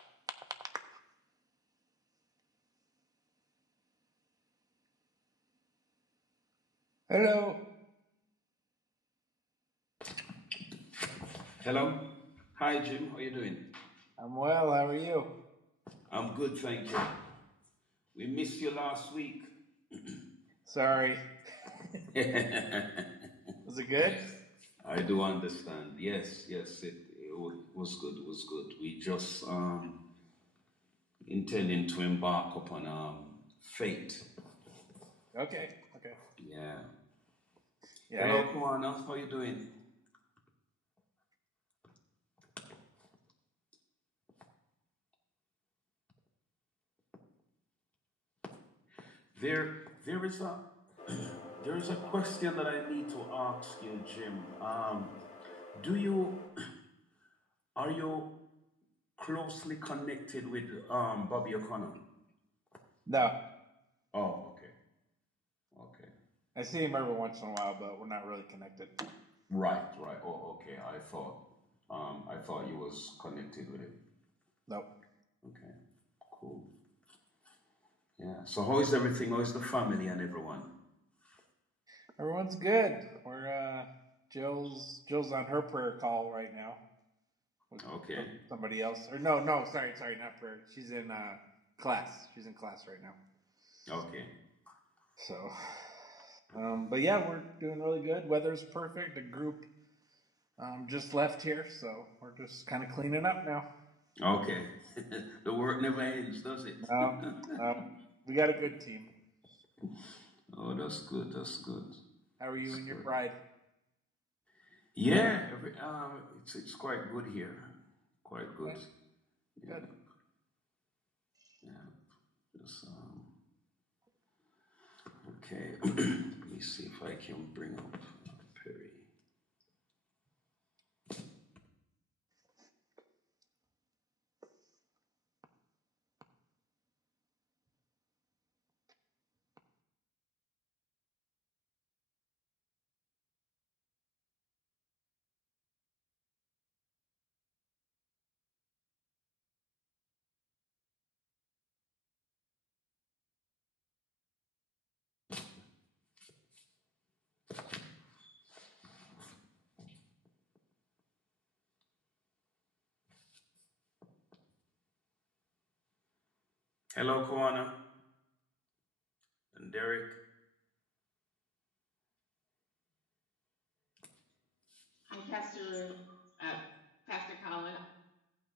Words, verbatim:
Hello. Hello. Hi, Jim. How are you doing? I'm well. How are you? I'm good, thank you. We missed you last week. Sorry. Was it good? I do understand. Yes, yes, it, it was good. It was good. We just um, intending to embark upon um, Fate. Okay. Okay. Yeah. Yeah. Hello, Kwana. How are you doing? There, there is a, there is a question that I need to ask you, Jim. Um, do you, are you closely connected with um, Bobby O'Connor? No. Oh, okay. Okay. I see him every once in a while, but we're not really connected. Right, right. Oh, okay. I thought, um, I thought you was connected with him. Nope. Okay. Cool. Yeah. So how is everything? How is the family and everyone? Everyone's good. We're uh, Jill's Jill's on her prayer call right now. With okay. Somebody else, or no, no, sorry, sorry, not prayer. She's in uh, class. She's in class right now. Okay. So, um, but yeah, we're doing really good. Weather's perfect. The group um, just left here, so we're just kind of cleaning up now. Okay. The work never ends, does it? No. Um, we got a good team. Oh, that's good. That's good. How are you that's and your good. bride? Yeah, every, um, it's it's quite good here. Quite good. Good. Yeah. Good. Yeah. Just um. Okay. Let me see if I can bring up Perry. Hello, Kwana and Derek. Hi, Pastor, uh, Pastor Colin.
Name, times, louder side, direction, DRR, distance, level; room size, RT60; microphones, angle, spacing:
voice 1, 7.1-7.6 14.2-15.3 20.7-22.0 23.7-24.2 35.3-35.7 36.0-36.1 37.8-38.4 63.1-63.3 66.6-69.1 74.7-74.8 81.9-83.0 83.2-83.9 84.3-86.8 87.7-87.8 88.2-91.4 91.8-93.1 93.7-93.9 95.2-99.6 100.6-103.7 106.9-107.1 107.6-107.7 108.3-109.0 112.4-113.3 118.6-118.8 119.7-119.8, right 2 dB, 10° right, 7 dB, 1.1 m, -35 dB
voice 2, 10.9-12.1 12.5-13.9 16.1-17.4 18.1-19.3 19.9-20.2 21.8-23.6 24.0-24.2 24.8-29.9 31.2-33.3 33.6-35.1 36.1-36.9 38.1-39.6 48.9-49.7 50.0-50.6 51.1-55.1 55.4-56.7 57.8-58.2 59.2-61.9 64.1-64.7 65.8-66.1 69.5-71.3 71.9-74.0 75.4-75.7 76.4-76.6 78.2-80.7 81.3-81.4 84.6-84.7 87.8-88.3 93.9-94.3 94.7-94.8 96.5-96.6 104.2-106.7 107.0-107.8 109.4-109.5 109.8-112.0 112.6-113.1 114.7-117.7 118.2-118.9 119.6-119.9 121.6-121.9 122.5-123.2 124.8-128.9 131.1-131.2 155.3-155.5 156.2-156.3 157.5-157.8 158.2-159.4 159.8-159.9 166.9-167.7 169.5-170.0, left 1 dB, 5° left, -2 dB, 2.3 m, -37 dB
sound 1, 51.0-56.5, left 2 dB, 25° left, 2.2 m, -50 dB
voice 3, 175.0-176.6 177.1-177.8, left 4 dB, 45° left, -3 dB, 1.9 m, -42 dB
15.5 x 8.9 x 2.7 m, 0.87 s
cardioid pair, 90°, 30 cm